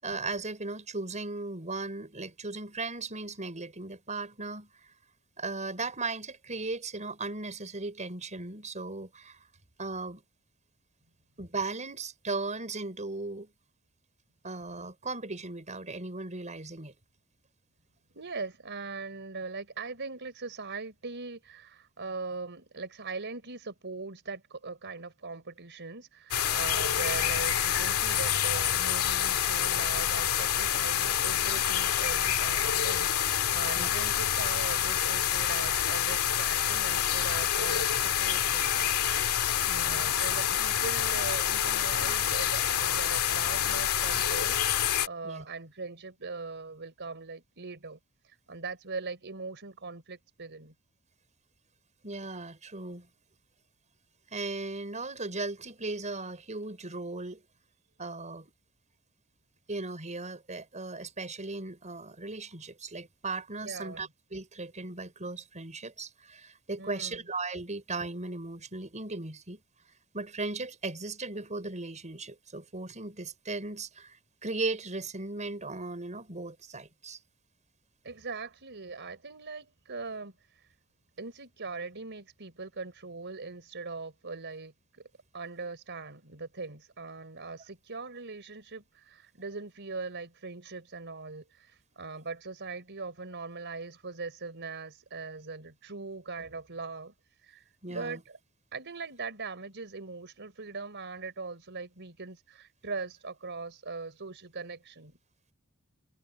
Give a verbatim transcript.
uh, as if you know choosing one, like choosing friends means neglecting the partner. Uh, that mindset creates you know unnecessary tension. So uh, balance turns into uh, competition without anyone realizing it. Yes, and uh, like I think like society um like silently supports that co- uh, kind of competitions uh, where like you can see that uh, movies show love as sacrificing everything for every comparison, and friendships are always portrayed as uh, distracting instead of uh, like support system. Uh, so like people uh, internalize uh, the idea that love must come first, uh, Yeah. and friendship uh, will come like later, and that's where like emotional conflicts begin. Yeah, true. And also, jealousy plays a huge role, uh, you know, here, uh, especially in uh, relationships. Like partners Yeah. sometimes feel threatened by close friendships. They question Mm. loyalty, time, and emotional intimacy. But friendships existed before the relationship, so forcing distance creates resentment on you know both sides. Exactly. I think like um insecurity makes people control instead of uh, like understand the things, and a secure relationship doesn't fear like friendships and all. Uh, but society often normalize possessiveness as a true kind of love. Yeah. But I think like that damages emotional freedom, and it also like weakens trust across uh, social connection.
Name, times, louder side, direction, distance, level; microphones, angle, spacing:
voice 1, 0.0-4.9 5.4-9.4 9.8-10.2 11.4-13.5 14.4-16.9 33.8-33.9 39.7-40.0 45.2-45.5 52.0-53.1 54.3-57.4 58.0-58.5 59.7-69.6 70.1-77.2 97.8-98.2, right 3 dB, 35° right, 5.8 m, -37 dB
voice 2, 18.1-38.9 39.8-48.0 48.2-50.7 63.6-64.1 66.8-67.2 78.0-80.7 81.2-85.0 85.3-97.1 97.4-97.6 97.9-98.4 98.7-105.2, right 4 dB, 55° right, 4.4 m, -40 dB
sound 1, 26.3-45.1, left 9 dB, 90° left, 2.1 m, -27 dB
head